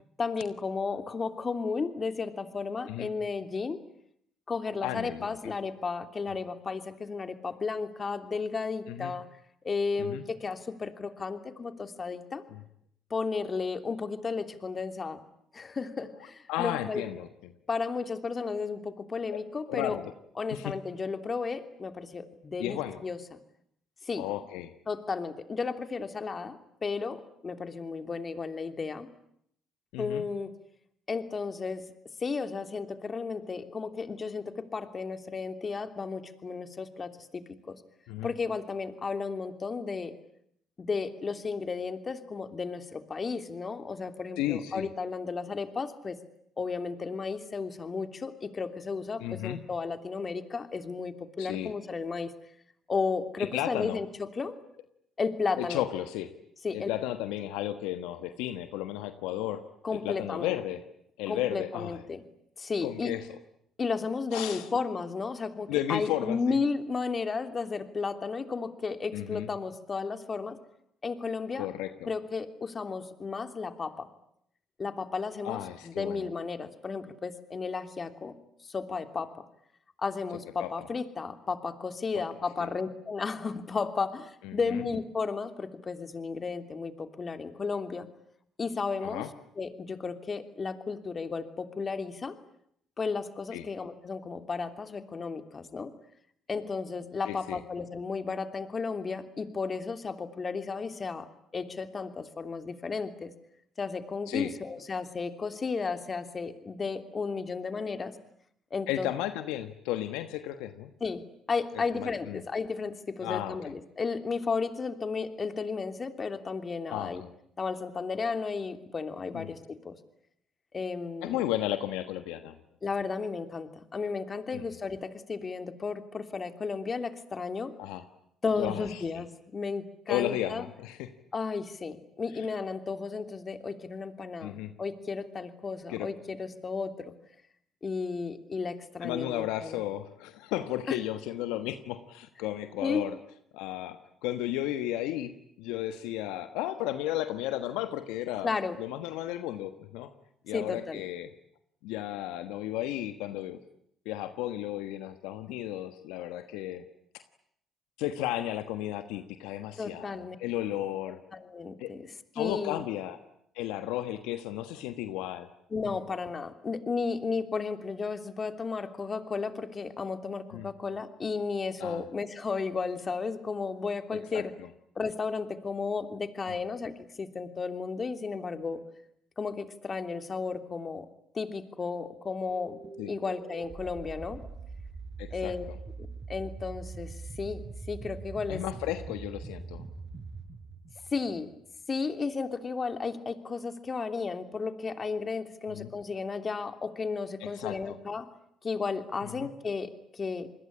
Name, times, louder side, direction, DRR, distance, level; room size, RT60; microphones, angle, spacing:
voice 1, 0.2-3.8 4.5-9.3 9.6-12.4 13.1-15.2 15.5-17.0 17.7-20.0 20.4-23.2 24.0-24.2 24.9-29.1 30.0-30.5 31.1-31.9 32.2-37.8 38.2-40.1 40.8-46.2 46.6-52.3 52.9-54.5 55.2-55.8 56.6-56.9 59.8-60.5 61.3-62.2 62.6-63.1 63.8-70.6 71.0-71.7 72.1-74.1 74.8-78.3 78.6-79.3 80.0-88.1 88.6-89.3 89.6-92.4 93.0-95.9 96.5-101.3 101.5-103.3 103.8-108.1 108.7-109.1 111.0-117.2 117.6-120.0 120.7-121.4 122.8-127.7 128.4-130.6 131.3-137.1 137.8-139.8 140.9-141.0 142.8-143.0 148.4-148.8 150.5-151.0 159.8-160.4 161.3-162.1 162.4-162.8 165.7-174.5 174.9-178.8 179.4-181.1 181.3-182.8 183.1-184.4 185.3-185.6 186.0-188.6 191.1-191.5 191.9-198.3 198.6-200.5, left 4 dB, 35° left, 9 dB, 3.0 m, -33 dB
voice 2, 4.8-5.4 8.9-9.1 10.0-10.2 12.5-12.6 16.5-17.5 19.7-20.1 20.5-20.7 22.6-23.0 24.2-24.7 29.9-30.2 38.1-38.3 44.4-44.9 49.2-49.6 51.4-51.7 53.4-54.0 55.6-56.3 56.7-59.6 60.0-60.8 61.2-62.0 62.8-63.3 64.3-64.7 65.7-66.6 69.1-69.5 71.6-72.1 75.4-76.3 80.6-80.9 82.6-82.7 84.4-84.8 89.0-89.3 93.5-93.6 97.2-97.6 104.3-104.5 108.9-110.9 111.7-112.4 113.2-113.6 116.9-117.3 119.3-119.5 121.2-122.6 124.5-124.6 127.8-128.0 128.6-129.2 130.1-131.1 132.4-132.5 134.4-134.7 135.9-136.1 139.0-143.2 143.5-148.5 148.8-150.1 150.5-151.3 151.8-153.6 154.0-156.8 158.0-161.2 161.8-161.9 162.3-163.2 163.5-165.5 170.5-170.7 171.8-172.1 174.3-174.7 176.5-176.6 183.0-183.1 185.2-185.5 188.5-189.8 195.7-195.9 197.4-198.0 199.2-199.5, left 13 dB, 80° left, 10 dB, 1.3 m, -34 dB
sound 1, 182.5-191.8, right 4 dB, 35° right, 6.5 m, -43 dB
28.0 x 21.0 x 10.0 m, 0.71 s
supercardioid pair, 65°, 0 cm